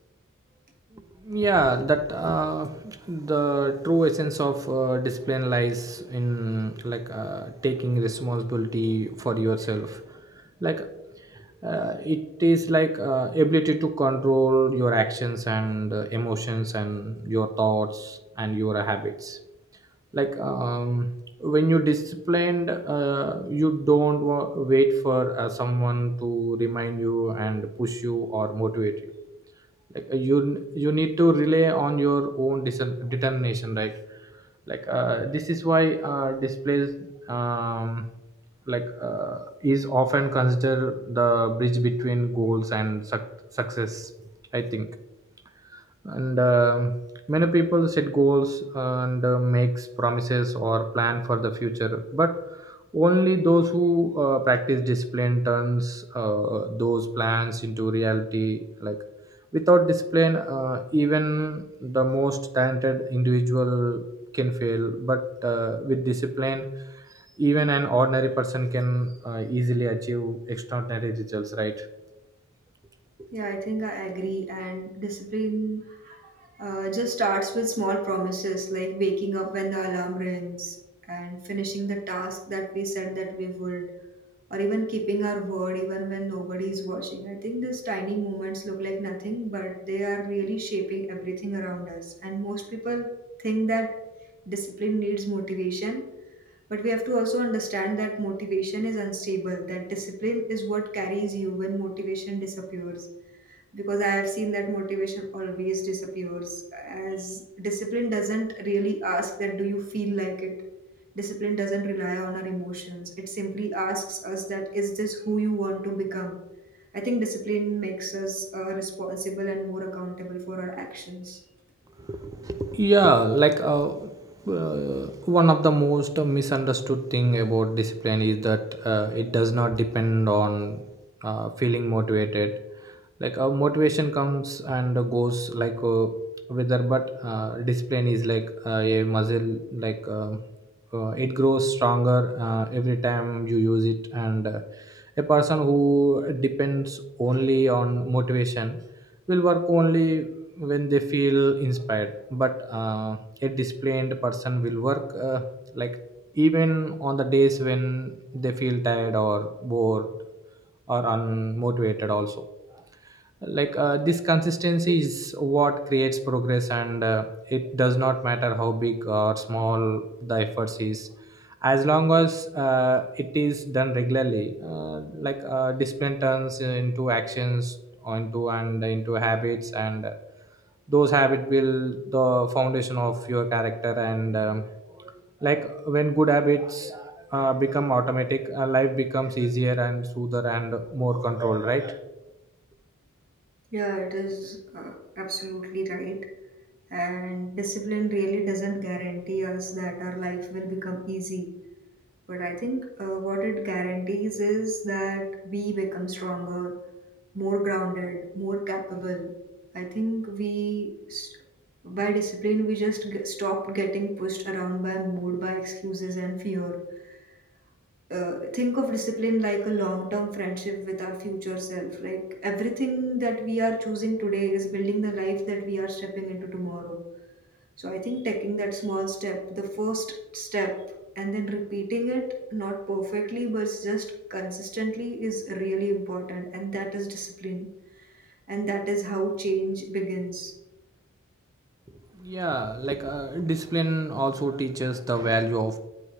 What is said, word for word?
Yeah, that uh, the true essence of uh, discipline lies in like uh, taking responsibility for yourself. Like uh, it is like uh, ability to control your actions and uh, emotions and your thoughts and your habits. Like um, when you disciplined, uh, you don't wa- wait for uh, someone to remind you and push you or motivate you. Like uh, you you need to rely on your own dis- determination, right? Like uh, this is why uh, displays um, like uh, is often considered the bridge between goals and suc- success, I think. And um many people set goals and uh, makes promises or plan for the future, but only those who uh, practice discipline turns uh, those plans into reality. Like without discipline, uh, even the most talented individual can fail, but uh, with discipline, even an ordinary person can uh, easily achieve extraordinary results, right? Yeah, I think I agree. And discipline uh, just starts with small promises like waking up when the alarm rings and finishing the task that we said that we would, or even keeping our word even when nobody is watching. I think these tiny moments look like nothing, but they are really shaping everything around us. And most people think that discipline needs motivation, but we have to also understand that motivation is unstable, that discipline is what carries you when motivation disappears. Because I have seen that motivation always disappears, as discipline doesn't really ask that do you feel like it. Discipline doesn't rely on our emotions. It simply asks us that is this who you want to become. I think discipline makes us uh, responsible and more accountable for our actions. Yeah, like uh, uh, one of the most misunderstood thing about discipline is that uh, it does not depend on uh, feeling motivated. Like uh, motivation comes and goes like uh, weather, but uh, discipline is like uh, a muscle. Like uh, uh, it grows stronger uh, every time you use it. And uh, a person who depends only on motivation will work only when they feel inspired, but uh, a disciplined person will work uh, like even on the days when they feel tired or bored or unmotivated also. Like uh, this consistency is what creates progress, and uh, it does not matter how big or small the efforts is, as long as uh, it is done regularly. Uh, like uh, discipline turns into actions onto and into habits, and uh, those habits build the foundation of your character. And um, like when good habits uh, become automatic, uh, life becomes easier and smoother and more controlled, right? Yeah, it is uh, absolutely right. And discipline really doesn't guarantee us that our life will become easy. But I think uh, what it guarantees is that we become stronger, more grounded, more capable. I think we, s- by discipline, we just g- stopped getting pushed around by mood, by excuses and fear. Uh, think of discipline like a long term friendship with our future self. Like everything that we are choosing today is building the life that we are stepping into tomorrow. So I think taking that small step, the first step, and then repeating it, not perfectly, but just consistently, is really important. And that is discipline. And that is how change begins. Yeah, like uh, discipline also teaches the value of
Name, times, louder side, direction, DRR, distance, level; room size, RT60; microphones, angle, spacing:
voice 1, 0.9-10.2 10.6-10.9 11.3-19.4 20.1-21.1 21.4-28.9 29.9-33.9 34.7-38.0 38.7-43.2 43.5-44.1 44.5-44.9 45.7-46.9 47.3-59.0 59.5-64.0 64.3-66.6 67.4-71.9 73.2-73.3 122.0-124.1 124.4-130.8 131.2-132.5 132.8-132.9 133.2-136.1 136.5-140.4 140.9-148.8 149.3-155.4 155.7-155.9 156.3-160.1 160.9-162.4 163.4-171.1 171.6-177.8 178.0-180.1 180.9-184.7 185.0-185.1 185.4-192.0 242.1-245.8, right 2 dB, 15° right, 9 dB, 0.4 m, -24 dB
voice 2, 73.3-80.8 81.1-83.9 84.5-93.1 93.4-93.9 94.5-96.0 96.7-103.1 103.5-110.5 111.1-116.4 116.9-121.4 193.7-196.2 196.9-201.5 202.3-206.7 207.3-209.3 209.7-211.3 211.8-217.2 218.1-227.0 227.8-230.1 230.3-230.7 231.2-237.7 238.5-240.5, right 2 dB, 40° right, 2 dB, 1.2 m, -29 dB
9.2 x 4.8 x 2.8 m, 1.0 s
head